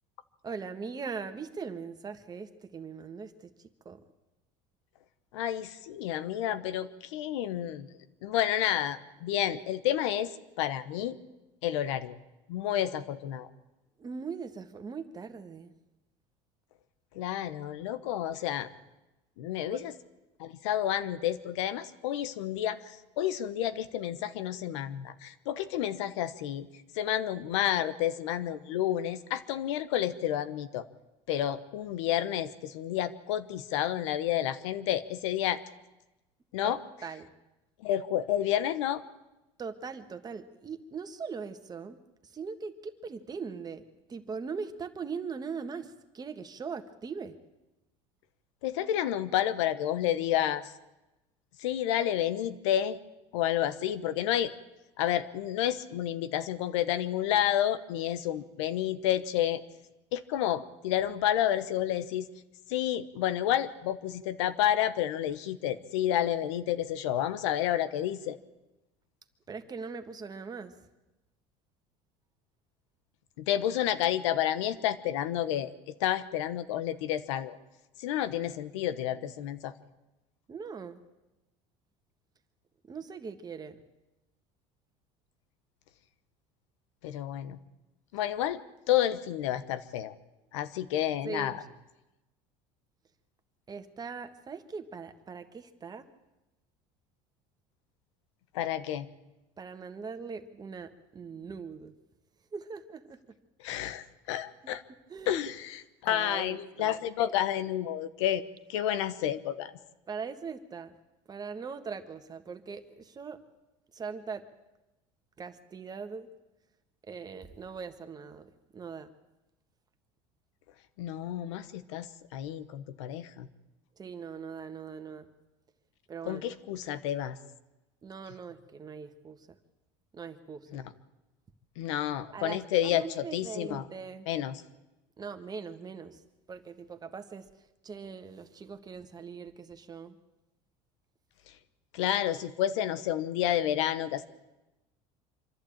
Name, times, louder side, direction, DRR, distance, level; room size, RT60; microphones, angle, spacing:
voice 1, 0.4-4.0 14.0-15.7 19.7-19.8 36.6-37.3 39.6-43.8 44.1-47.4 69.5-70.7 80.5-81.0 82.9-83.8 91.2-91.7 93.7-96.1 99.6-101.9 102.5-103.4 105.1-105.4 106.0-107.0 110.1-110.9 111.3-113.4 113.9-114.5 115.4-116.3 117.0-119.1 124.0-125.3 126.1-126.5 128.0-129.6 130.1-130.8 132.3-134.3 135.2-136.2 136.5-137.5 137.8-140.2, right 5 dB, 25° right, 8 dB, 1.6 m, -41 dB
voice 2, 5.3-7.9 8.2-11.2 11.6-12.2 12.5-13.5 17.1-18.7 19.4-19.9 20.4-26.7 26.9-30.9 31.3-35.6 36.5-36.8 37.8-39.0 48.6-50.7 51.6-53.0 53.3-54.5 55.0-59.6 60.1-62.3 62.7-68.4 73.4-77.6 78.0-79.7 87.0-87.6 88.1-88.6 88.9-90.1 90.5-91.6 98.5-99.1 103.6-104.8 105.3-108.4 108.7-109.8 121.0-123.5 126.2-127.4 130.7-130.8 131.8-133.9 134.3-134.6 141.9-144.2, left 11 dB, 90° left, 12 dB, 1.1 m, -30 dB
26.0 x 11.5 x 8.9 m, 1.0 s
supercardioid pair, 110°, 15 cm